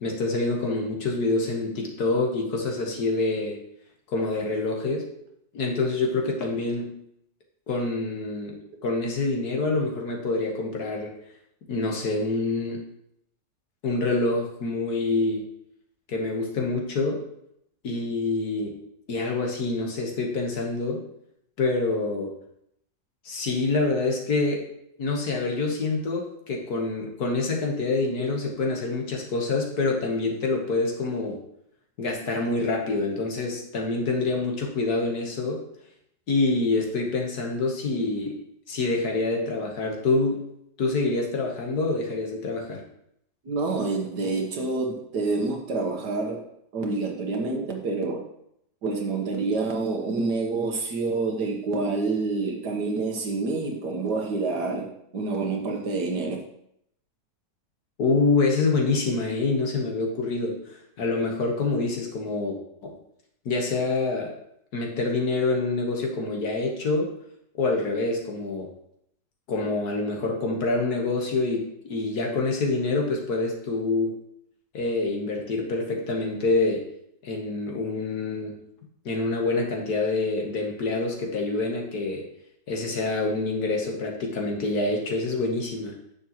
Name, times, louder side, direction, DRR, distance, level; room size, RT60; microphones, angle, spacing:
voice 1, 0.0-3.6 4.1-5.1 5.5-6.9 7.7-8.6 8.8-11.1 11.7-12.8 13.8-15.5 16.1-17.2 17.8-18.8 19.1-21.0 21.6-22.3 23.3-24.6 25.0-31.4 32.0-35.6 36.3-38.4 38.7-40.4 40.8-42.8 58.0-60.6 61.0-63.0 63.5-64.3 64.7-67.1 67.6-68.7 69.5-74.1 74.7-76.8 77.2-78.6 79.1-82.3 82.7-85.9, left 3 dB, 65° left, 1 dB, 1.8 m, -26 dB
voice 2, 43.4-46.5 46.7-48.3 48.8-56.5, right 3 dB, 70° right, 1 dB, 1.7 m, -27 dB
9.7 x 6.7 x 3.0 m, 0.74 s
omnidirectional pair, 1.9 m